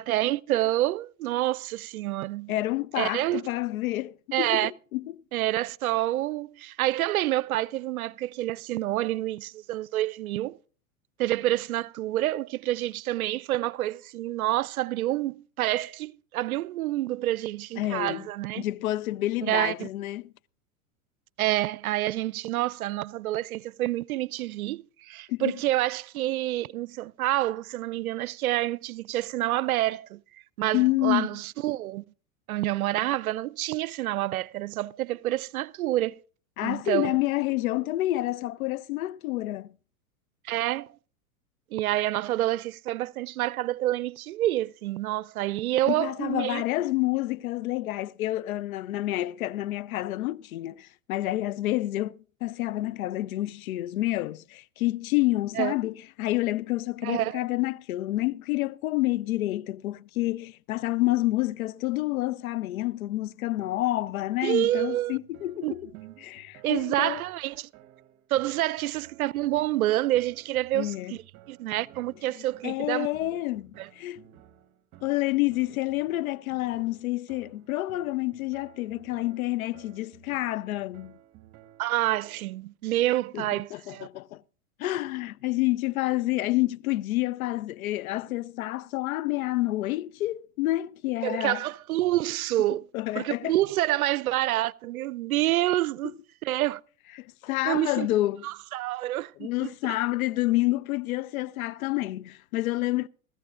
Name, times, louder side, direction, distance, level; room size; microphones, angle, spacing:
voice 1, 0.0-2.5 3.0-3.4 4.3-4.7 5.3-10.6 11.2-18.6 19.4-19.9 21.4-30.2 30.6-32.0 32.5-36.2 36.6-37.2 40.5-40.9 41.7-46.6 55.5-55.7 57.0-57.4 64.4-65.2 65.6-66.1 66.6-67.7 68.3-71.2 71.5-73.1 73.8-73.9 81.8-84.1 91.2-92.8 93.1-96.1 96.4-96.8 97.7-98.1 98.4-100.0, right 15 dB, 90° right, 0.5 m, -28 dB
voice 2, 2.5-5.0 17.8-18.3 18.6-20.3 25.3-25.5 30.7-31.3 36.6-39.7 45.9-65.9 66.2-67.2 70.7-71.1 72.6-74.2 75.0-81.1 83.3-83.5 83.7-84.4 84.8-91.6 92.9-93.5 97.2-98.4 99.4-103.1, left 17 dB, 80° left, 0.5 m, -28 dB
sound 1, 63.6-82.6, right 13 dB, 40° right, 1.1 m, -55 dB
18.0 x 14.5 x 2.5 m
hypercardioid pair, 115°, 42 cm